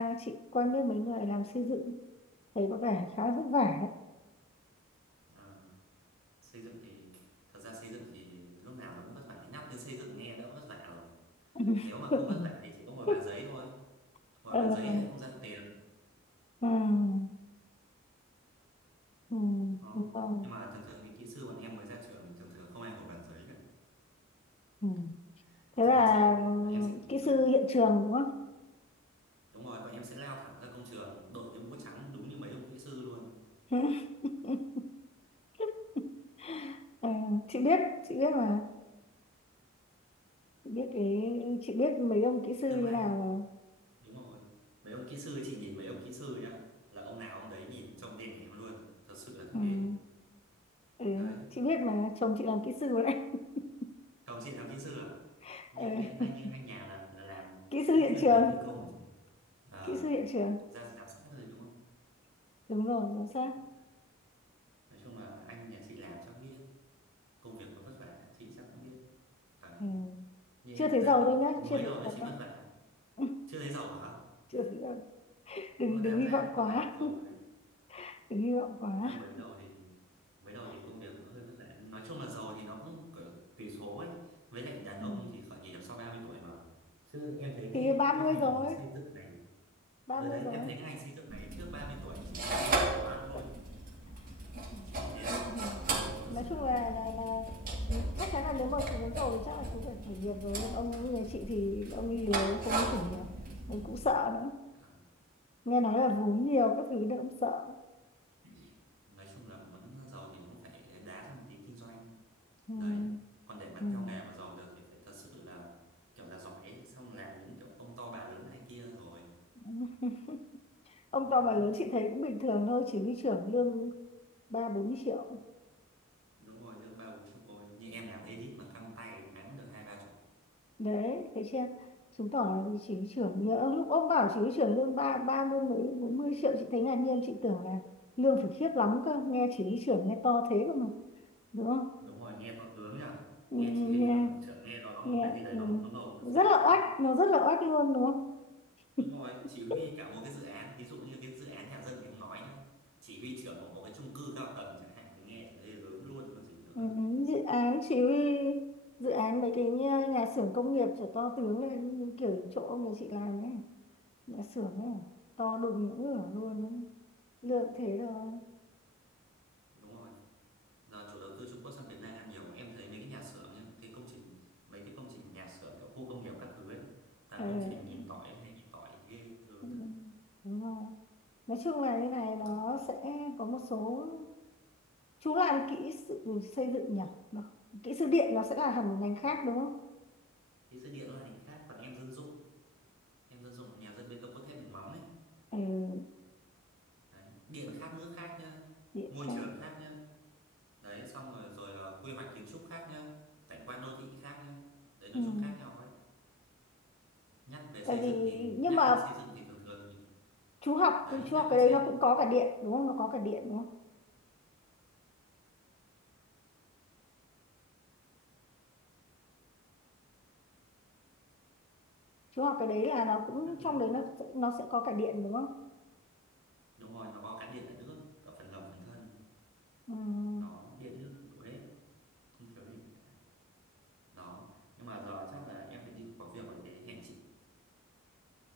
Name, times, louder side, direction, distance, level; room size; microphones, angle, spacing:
voice 1, 0.0-2.0 2.5-4.0 11.5-12.6 13.1-13.2 14.5-15.1 16.6-17.4 19.3-20.5 24.8-25.2 25.8-28.4 33.7-34.9 35.6-36.1 36.4-38.7 40.6-43.5 49.5-50.1 51.0-53.9 55.5-56.3 57.7-58.6 59.9-60.7 62.7-63.6 69.8-70.3 70.8-72.4 73.2-73.4 74.5-75.0 75.5-77.1 77.9-79.2 85.0-85.2 87.7-88.8 90.1-90.7 94.7-94.9 95.3-95.9 96.3-97.5 97.9-103.3 103.7-104.6 105.7-107.7 112.7-113.2 113.8-114.2 119.6-120.4 121.1-124.0 124.5-125.4 130.8-131.7 132.2-137.8 138.2-141.0 141.5-142.0 143.5-144.4 145.0-145.9 146.2-148.3 149.0-149.2 149.7-149.9 156.8-158.7 159.0-163.7 164.3-165.1 165.4-166.9 167.4-168.5 177.4-178.1 179.6-180.1 180.4-180.9 181.5-184.3 185.2-187.5 187.8-189.8 195.5-196.1 198.9-199.5 205.1-205.6 207.9-209.1 210.6-213.7 222.4-225.6 229.9-230.5, left 3 dB, 30° left, 0.7 m, -31 dB
voice 2, 5.3-5.7 6.4-11.1 11.8-13.8 14.4-15.7 19.8-20.1 20.4-23.6 25.4-26.3 26.6-27.4 29.5-33.3 42.7-43.1 44.0-44.5 44.8-46.6 46.9-49.9 51.1-51.5 54.3-55.2 55.7-57.6 58.0-59.1 59.6-60.0 60.7-61.7 64.9-66.6 67.4-69.0 69.6-70.0 70.6-71.1 71.6-72.7 73.5-74.1 75.9-77.4 79.0-79.9 80.4-86.6 87.1-89.4 90.1-93.5 94.8-95.4 95.9-97.0 104.8-105.0 106.0-106.1 108.4-108.7 109.1-112.1 112.7-113.1 113.5-115.7 116.2-119.3 121.2-121.6 126.4-130.0 142.0-143.2 143.6-146.8 149.0-152.6 153.0-156.9 169.7-170.2 170.9-174.3 174.7-176.9 177.3-179.8 182.4-182.7 190.7-192.3 193.3-195.1 197.1-198.6 199.1-200.0 200.8-203.1 203.5-204.6 205.0-205.9 207.5-210.0 211.0-211.8 223.5-223.9 226.8-229.1 230.3-231.6 232.4-233.1 234.1-234.5 234.8-237.1, right 1 dB, 90° right, 4.6 m, -46 dB
sound 1, 91.3-104.0, right 2 dB, 40° right, 2.4 m, -37 dB
17.0 x 13.0 x 4.1 m
head